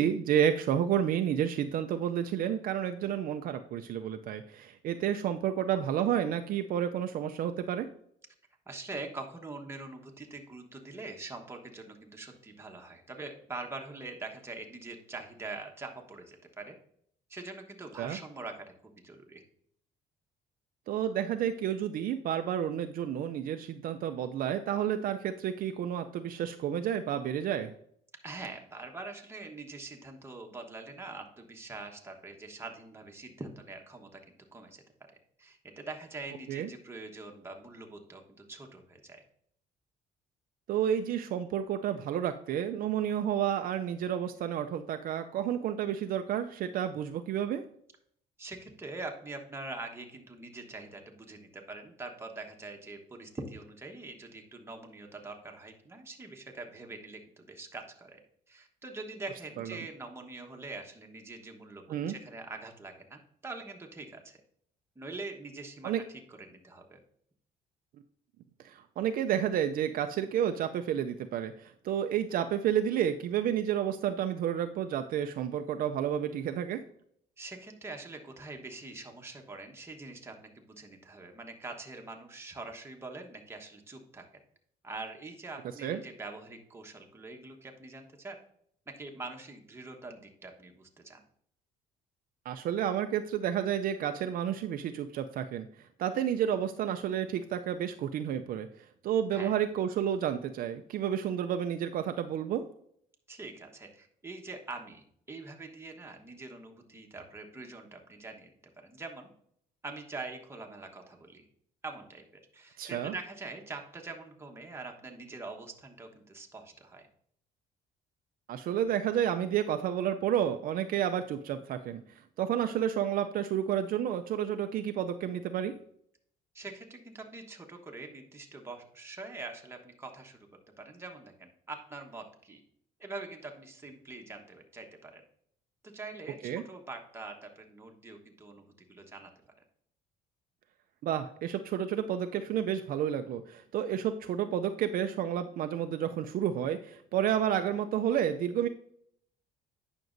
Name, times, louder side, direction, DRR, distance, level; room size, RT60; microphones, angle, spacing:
voice 1, 0.0-7.9 18.0-18.2 20.9-27.7 36.5-36.7 40.7-47.6 59.6-59.7 61.9-62.1 65.8-66.0 68.6-76.8 85.8-86.0 92.5-95.7 96.0-98.7 99.0-102.6 112.8-113.1 118.5-122.0 122.4-125.8 136.4-136.6 141.0-148.7, right 9 dB, 60° right, 7 dB, 0.4 m, -30 dB
voice 2, 8.7-16.7 17.3-18.7 19.0-19.4 28.2-34.2 34.5-34.8 35.4-39.2 48.4-58.2 58.5-64.4 64.9-67.0 77.4-84.2 84.8-88.4 88.9-91.2 99.3-99.6 103.3-109.3 109.8-111.5 111.8-117.1 126.5-130.4 130.8-132.6 133.0-135.2 135.8-139.3, right 3 dB, 15° right, 2 dB, 1.1 m, -44 dB
9.2 x 6.0 x 2.6 m, 0.66 s
cardioid pair, 110°, 17 cm